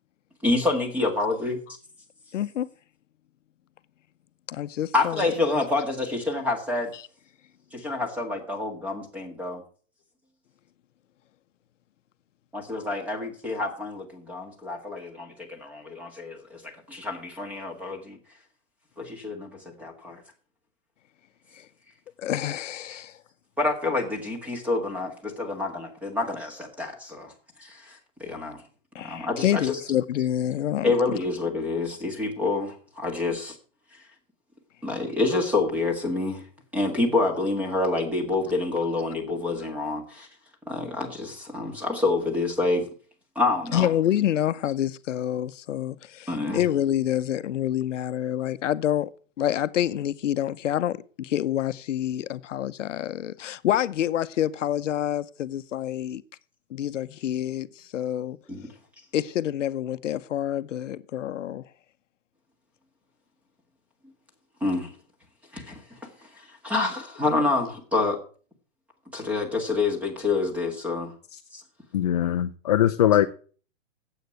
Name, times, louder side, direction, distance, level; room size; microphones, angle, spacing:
voice 1, 0.4-1.6 4.9-6.9 7.7-9.6 12.5-18.2 19.0-20.2 22.8-23.0 23.6-27.3 27.6-28.6 29.0-29.8 30.8-33.6 34.8-36.4 36.7-40.3 40.7-42.9 43.4-43.9 46.3-46.6 58.5-58.7 64.6-64.9 65.5-65.8 66.4-68.2 69.1-71.1 71.5-71.6, left 3 dB, 5° right, 1.8 m, -27 dB
voice 2, 2.3-2.7 4.5-5.2 22.2-23.1 28.9-30.9 43.7-49.1 49.4-56.2 56.7-57.7 57.9-58.4 59.1-61.6, left 11 dB, 75° left, 0.8 m, -27 dB
voice 3, 71.9-73.3, left 11 dB, 35° left, 0.4 m, -21 dB
9.4 x 8.1 x 7.6 m
hypercardioid pair, 165°, 37 cm